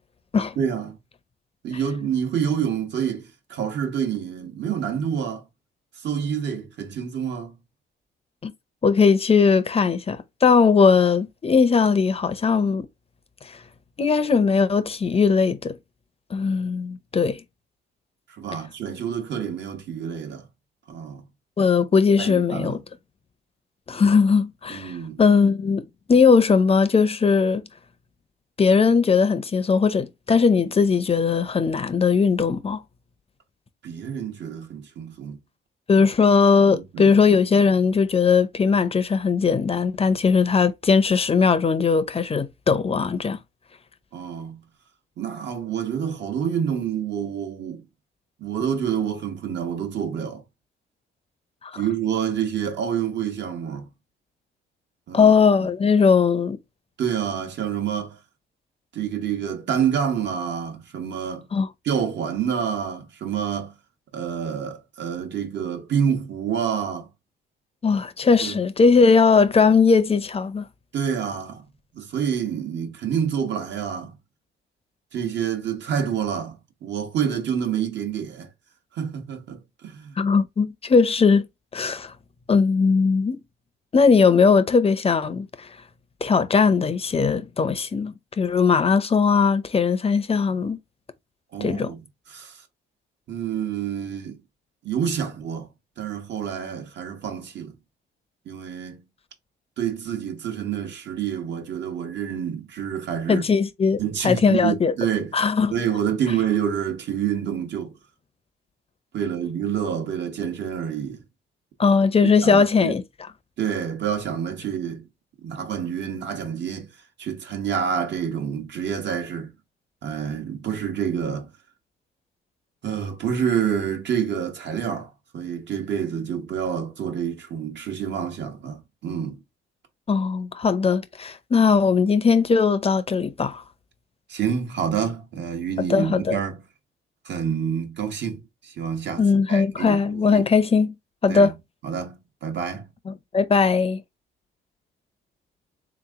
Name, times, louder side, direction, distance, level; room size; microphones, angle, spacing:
voice 1, 0.6-1.0 1.6-5.4 6.0-7.5 18.3-20.5 20.9-21.2 22.2-22.8 24.7-25.2 33.8-35.4 36.0-36.1 36.7-37.2 44.1-44.6 45.2-47.8 48.4-50.4 51.7-53.9 55.1-55.3 55.6-55.7 57.0-58.2 58.9-61.5 61.8-63.7 64.1-67.1 68.4-68.6 70.9-71.6 71.9-74.1 75.1-78.5 78.9-80.1 91.5-92.0 92.3-92.6 93.3-94.4 94.8-95.7 96.0-97.8 98.5-99.0 99.8-103.5 104.0-105.3 105.7-108.0 109.1-111.2 112.4-113.0 113.6-115.1 115.4-116.9 117.2-119.5 120.0-121.5 122.8-129.4 134.3-136.6 137.2-140.5 141.3-141.5 141.8-142.9, right 8 dB, 65° right, 1.1 m, -28 dB
voice 2, 8.8-12.9 14.0-15.8 16.3-17.4 21.6-22.8 23.9-27.6 28.6-32.8 35.9-43.4 51.6-51.8 55.1-56.6 61.5-61.7 67.8-70.6 80.2-81.5 81.7-82.1 82.5-83.4 83.9-85.7 86.2-90.8 91.6-91.9 103.3-104.9 105.3-105.7 111.8-113.0 130.1-133.6 135.9-136.4 139.2-140.9 141.2-141.5 143.1-144.0, left 5 dB, 30° left, 0.6 m, -19 dB
3.6 x 2.9 x 3.6 m
cardioid pair, 90°, 20 cm